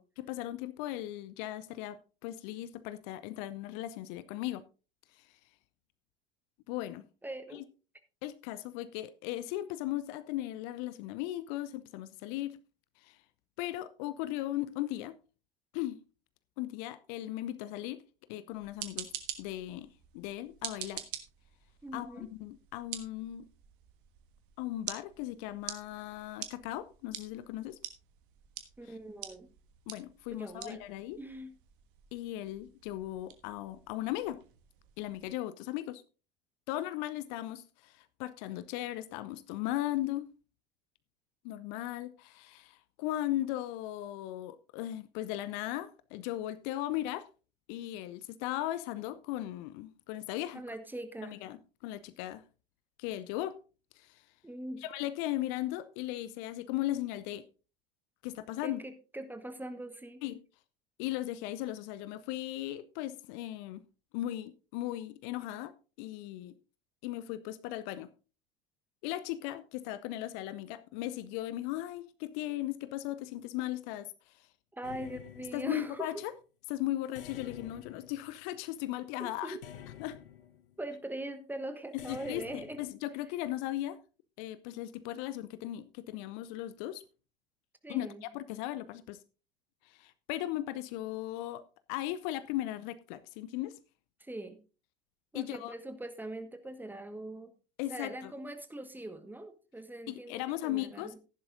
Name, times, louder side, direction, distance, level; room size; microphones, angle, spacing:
voice 1, 0.2-4.6 5.1-5.3 6.7-7.0 7.5-7.6 8.2-12.6 13.0-13.2 13.6-15.2 15.7-16.0 16.6-18.0 18.3-19.1 19.4-19.9 20.1-21.0 21.9-23.5 24.6-27.8 28.8-29.0 29.9-31.2 32.1-34.4 35.0-36.0 36.7-40.3 41.4-47.3 47.7-50.6 51.2-52.4 53.0-53.6 53.9-54.3 54.8-57.4 58.2-58.8 60.2-60.4 61.0-63.8 64.1-66.5 67.0-68.1 69.0-74.5 75.5-76.3 76.7-79.6 80.0-80.2 81.9-84.0 84.4-87.0 87.9-89.2 89.8-91.6 91.9-93.8 95.3-95.7 97.8-98.3 100.1-101.2, left 14 dB, 50° left, 0.7 m, -37 dB
voice 2, 7.2-7.6 21.8-22.3 28.8-29.5 30.3-30.8 31.2-31.5 50.5-51.4 54.4-54.8 58.6-60.2 74.7-76.1 79.2-79.6 80.8-82.8 87.8-88.2 94.2-94.6 95.3-97.5 97.9-101.1, right 1 dB, 5° right, 1.4 m, -42 dB
sound 1, 18.5-35.3, right 11 dB, 65° right, 1.5 m, -47 dB
sound 2, 74.8-76.1 77.2-78.8 79.6-80.8 82.0-82.8, left 10 dB, 70° left, 1.1 m, -49 dB
14.5 x 11.0 x 2.6 m
figure-of-eight pair, 70°, 29 cm